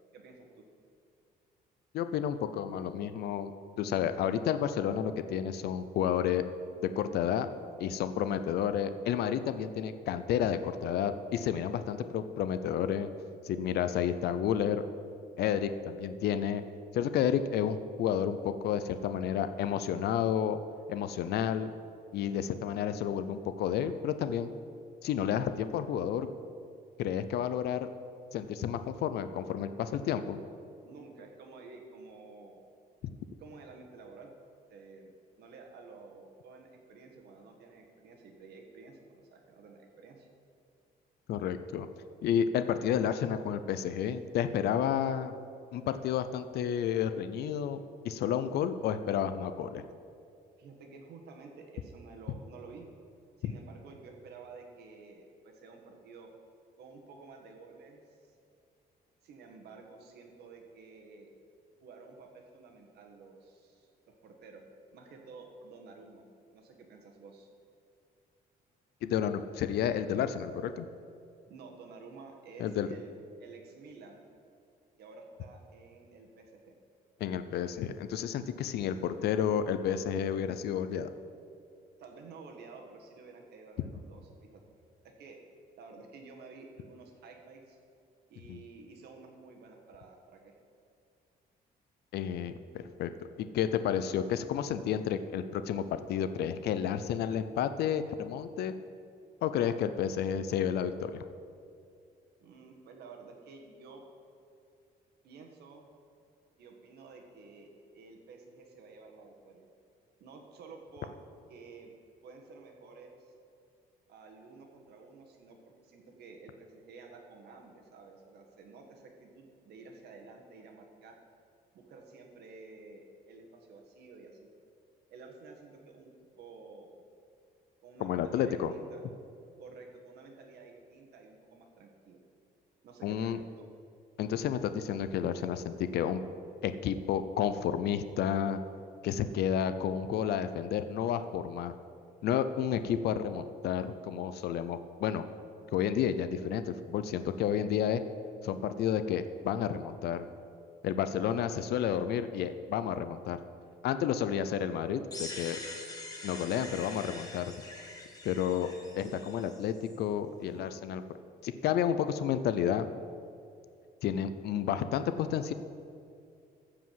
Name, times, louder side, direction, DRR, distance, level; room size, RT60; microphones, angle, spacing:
voice 1, 0.1-0.6 30.8-32.7 33.4-34.3 34.7-40.3 50.6-52.9 53.4-56.3 56.8-58.4 59.2-61.3 61.8-63.9 64.2-64.6 64.9-66.2 66.5-67.5 71.5-73.1 73.4-74.2 75.0-76.7 82.0-84.6 85.0-85.4 85.7-87.8 88.3-90.6 102.4-104.0 105.2-105.8 106.6-109.7 110.2-111.2 111.5-111.9 112.2-113.3 114.1-121.2 121.7-124.5 125.1-127.0 127.8-129.0 129.6-132.2 132.8-133.7, right 4 dB, 80° right, 2 dB, 1.6 m, -51 dB
voice 2, 1.9-3.5 3.8-6.4 6.8-7.5 7.8-13.1 13.4-14.8 15.4-16.6 16.9-20.6 20.9-21.7 22.1-24.6 25.0-26.3 27.0-27.9 28.3-30.4 41.3-41.9 42.2-45.3 45.7-49.8 69.0-70.9 72.6-72.9 77.2-81.1 88.5-88.6 92.1-93.1 93.4-98.7 99.4-101.3 128.0-128.7 133.0-133.4 134.2-136.2 136.6-138.6 139.0-141.7 142.2-145.2 145.7-148.0 148.4-150.3 150.8-153.4 153.8-155.6 156.2-157.5 158.2-158.7 158.9-161.0 161.4-162.9 164.0-165.5, left 9 dB, 80° left, 11 dB, 0.6 m, -31 dB
sound 1, 155.1-160.0, left 2 dB, 20° left, 1.3 m, -44 dB
14.0 x 5.0 x 7.5 m, 2.4 s
cardioid pair, 165°, 17 cm